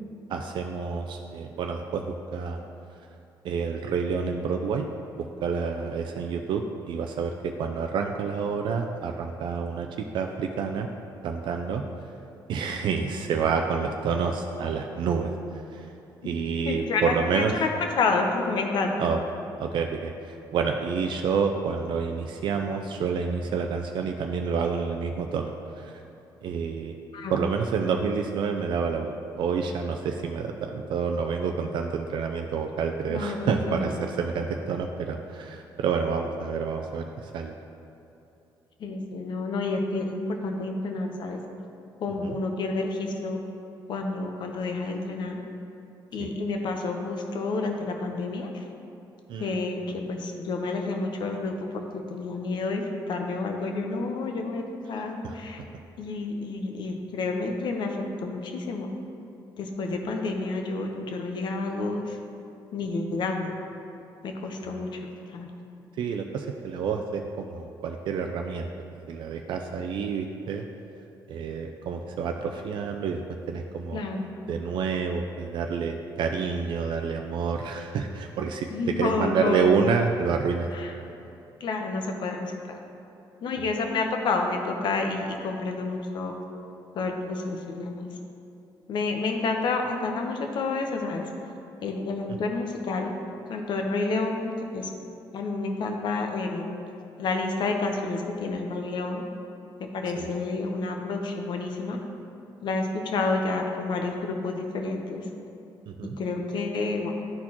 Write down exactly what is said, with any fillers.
Hacemos, eh, bueno, después busca eh, El Rey León en Broadway, busca la- esa en YouTube y vas a ver que cuando arranca la obra, arranca una chica africana cantando y se va con los tonos a las nubes. Sí, Y yo por lo lo de menos, hecho lo he escuchado y me encanta. ok, ok, ok. Bueno, y yo cuando iniciamos, yo la inicio la canción y también lo hago en el mismo tono. Eh, por lo Mm, menos en dos mil diecinueve me daba la voz. Hoy ya no sé si me da tanto, no vengo con tanto entrenamiento vocal, creo, mm. para hacer semejantes tonos, pero, pero bueno, vamos a ver, vamos a ver qué sale. Sí, sí, no, no, y es que es importante entrenar, ¿sabes? Como Ujú. uno pierde el registro cuando, cuando deja de entrenar. Y, y Sí. me pasó justo durante la pandemia, que, que Mm. pues yo me alejé mucho del grupo porque tenía miedo de infectarme o algo. Yo no, yo no voy a cantar. Y, y, y créeme que me afectó muchísimo. Después de pandemia yo, yo no llegaba a voz ni llegando. Me costó mucho cantar. Sí, lo que pasa es que la voz es como cualquier herramienta. Si la dejas ahí, viste, eh, como que se va atrofiando y después tenés como Claro. de nuevo que darle cariño, darle amor, porque si te querés No, mandar de no, una, lo arruinas. claro, no se puede, no se puede. No, y eso me ha tocado, me toca y, y comprendo mucho todo el proceso y demás. Me, me encanta, me encanta mucho todo eso, ¿sabes? El, el actor Ujú. musical, sobre todo el Rey León, porque pues a mí me encanta el, la lista de canciones que tiene el Rey León. Me Sí. parece una producción buenísima. La he escuchado ya en varios grupos diferentes y Ujú. creo que, wow.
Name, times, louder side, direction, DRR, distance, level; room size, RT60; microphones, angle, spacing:
voice 1, 0.3-2.6 3.4-4.9 5.2-10.9 11.2-11.8 12.5-15.3 15.7-15.9 16.2-17.5 19.0-19.2 19.6-26.0 26.4-27.0 27.3-29.1 29.4-37.5 42.2-42.3 46.2-46.3 49.3-49.6 55.2-55.3 66.0-68.7 69.1-70.6 71.3-73.2 73.5-74.0 74.5-80.7 100.2-100.3 105.9-106.2, right 6 dB, 70° right, 3 dB, 0.4 m, -28 dB
voice 2, 16.7-17.7 18.0-19.1 27.1-27.5 33.1-34.0 38.8-41.4 42.0-43.4 43.9-45.4 46.1-48.6 49.4-55.6 56.0-58.9 59.6-62.2 62.7-63.6 64.2-65.5 73.9-74.3 78.7-79.8 80.7-80.9 81.6-82.8 83.4-86.4 86.9-88.1 88.9-91.3 91.8-93.1 93.5-94.9 95.3-96.7 97.2-99.2 99.8-102.0 102.6-105.2 106.2-107.1, left 3 dB, 65° left, 3 dB, 0.8 m, -29 dB
11.5 x 4.2 x 2.9 m, 2.8 s
cardioid pair, 90°, 8 cm